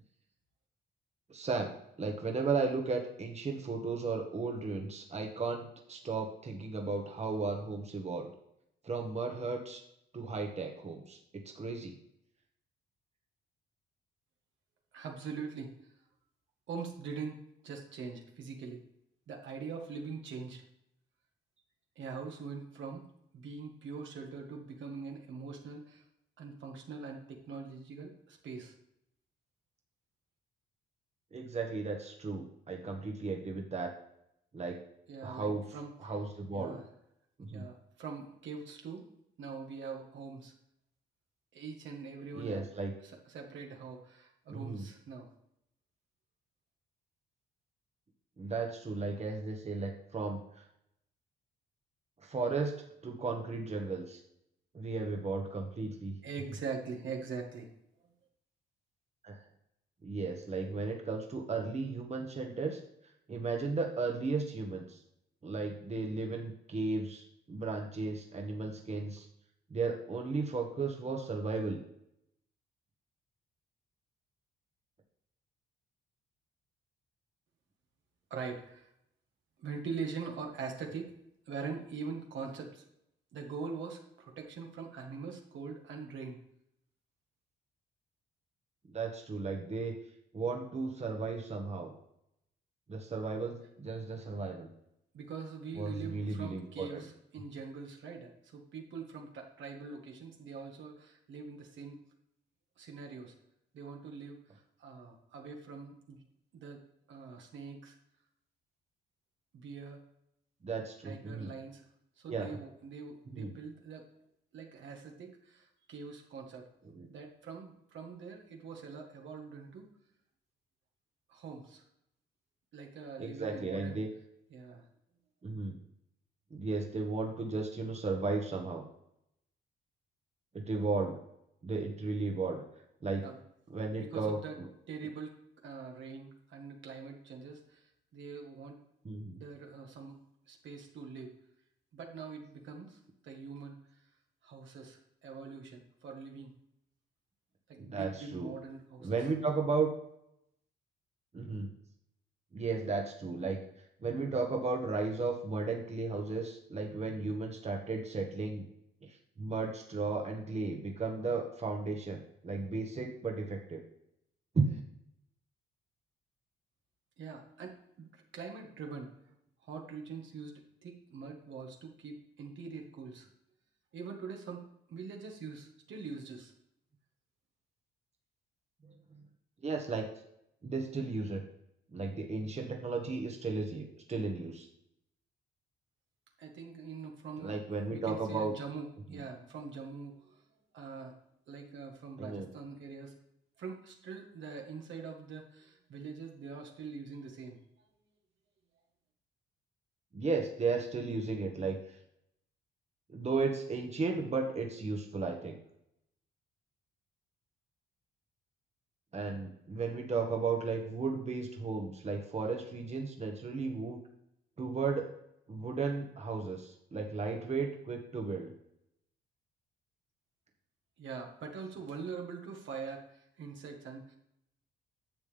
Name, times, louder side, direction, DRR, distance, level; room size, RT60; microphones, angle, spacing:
voice 1, 1.3-8.3 8.8-9.8 10.1-11.2 11.5-12.0 31.3-33.9 34.5-34.8 35.2-35.6 36.0-36.8 37.4-37.7 42.3-42.9 44.5-44.8 48.4-50.6 52.2-52.8 53.0-54.2 54.7-56.2 59.2-59.4 60.0-62.8 63.3-65.0 65.4-69.3 69.7-71.8 88.9-89.9 90.3-91.9 92.9-94.7 95.7-97.1 110.6-111.5 112.3-112.6 113.3-113.5 116.8-117.1 123.2-124.1 125.4-125.8 126.5-128.9 130.5-131.2 131.6-132.6 133.0-133.3 133.7-134.7 139.0-139.4 147.8-148.5 149.0-149.9 151.3-151.7 152.5-153.6 154.0-158.7 159.0-163.8 164.5-164.8 179.6-180.1 180.6-181.4 181.9-184.7 187.4-188.5 192.2-192.5 200.1-201.8 203.1-205.6 209.1-214.0 214.6-215.1 215.5-218.5, right 4 dB, 35° right, 2 dB, 1.4 m, -35 dB
voice 2, 14.9-15.7 16.7-18.8 19.3-20.6 22.0-23.1 23.3-26.0 26.4-28.7 35.1-36.1 36.5-36.8 37.5-39.1 39.4-40.5 41.5-42.6 43.0-45.3 56.2-57.7 78.3-78.9 79.6-81.1 81.5-82.8 83.3-86.4 95.1-102.0 102.8-103.3 103.7-104.4 104.8-106.2 106.5-108.0 109.5-110.1 111.0-111.9 112.2-114.1 114.5-116.7 117.1-119.9 121.3-121.8 122.7-124.0 124.5-124.8 133.2-133.4 133.8-134.6 134.9-135.4 135.6-137.8 138.1-138.8 139.3-140.2 140.5-141.3 141.9-144.0 144.4-146.5 147.7-149.2 167.2-169.1 169.6-173.3 173.9-176.5 186.4-187.6 187.9-190.4 190.7-191.1 191.5-193.2 193.6-197.6 221.0-224.1, right 5 dB, 70° right, 1 dB, 1.8 m, -43 dB
10.5 x 7.2 x 3.5 m, 0.76 s
cardioid pair, 90°, 20 cm